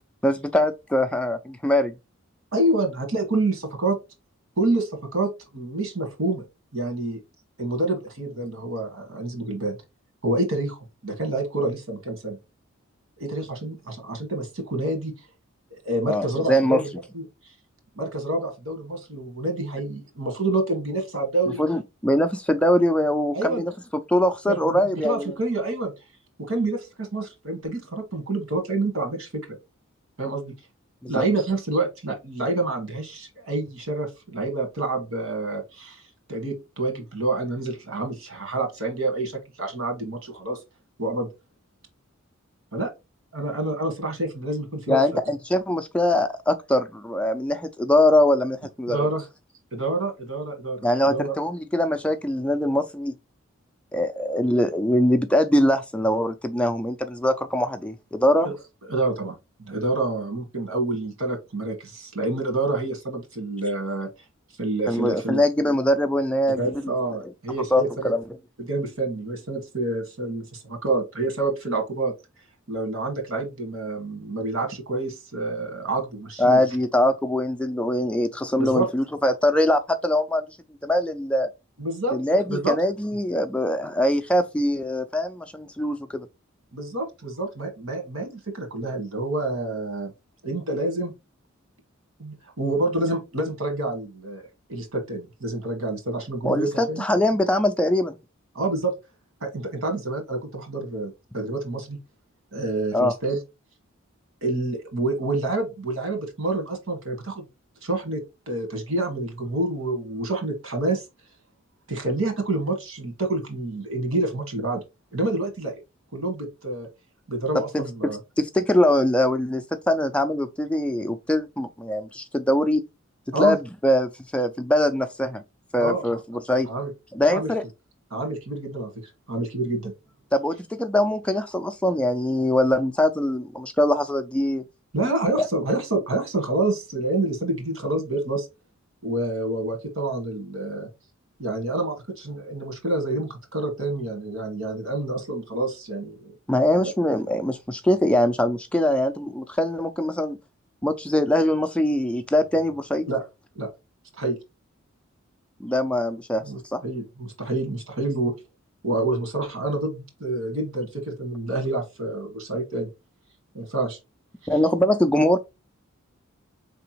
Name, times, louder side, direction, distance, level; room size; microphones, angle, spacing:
voice 1, 0.2-1.9 16.1-16.8 21.6-25.3 31.0-31.2 44.9-49.1 50.8-53.1 53.9-58.5 64.9-66.9 67.7-68.2 76.4-80.4 80.8-81.5 82.1-86.3 96.4-98.2 102.9-103.1 117.7-117.8 118.4-122.8 123.4-125.4 125.7-126.7 127.1-127.6 130.3-134.6 135.4-135.5 146.5-150.4 150.8-153.1 155.6-156.4 156.7-156.8 164.5-165.4, left 1 dB, 5° left, 0.3 m, -22 dB
voice 2, 2.5-4.0 4.6-6.4 6.7-7.2 7.6-9.8 10.2-12.4 13.2-15.1 15.7-16.9 17.1-17.2 18.0-21.6 23.3-23.6 24.5-25.9 26.4-29.4 30.2-30.5 31.1-36.0 36.3-40.6 41.0-41.3 42.7-42.9 43.3-45.0 48.9-49.3 49.7-51.4 58.4-58.5 58.9-64.1 64.6-65.4 66.6-68.1 68.6-72.1 72.7-76.6 78.6-78.9 81.8-82.2 82.5-82.8 86.7-90.1 90.4-91.1 92.2-94.4 94.7-97.0 98.6-99.0 99.4-102.0 102.5-103.4 104.4-107.4 107.8-111.0 111.9-114.8 115.1-115.8 116.1-116.9 117.3-118.2 123.3-123.6 125.8-126.2 126.7-126.9 127.3-127.5 128.1-128.9 129.3-129.9 134.9-138.5 139.0-140.9 141.4-146.3 153.1-153.2 153.6-153.7 154.2-154.4 156.4-158.4 158.8-162.9 163.5-164.0, right 2 dB, 75° right, 1.7 m, -27 dB
4.7 x 3.4 x 3.0 m
head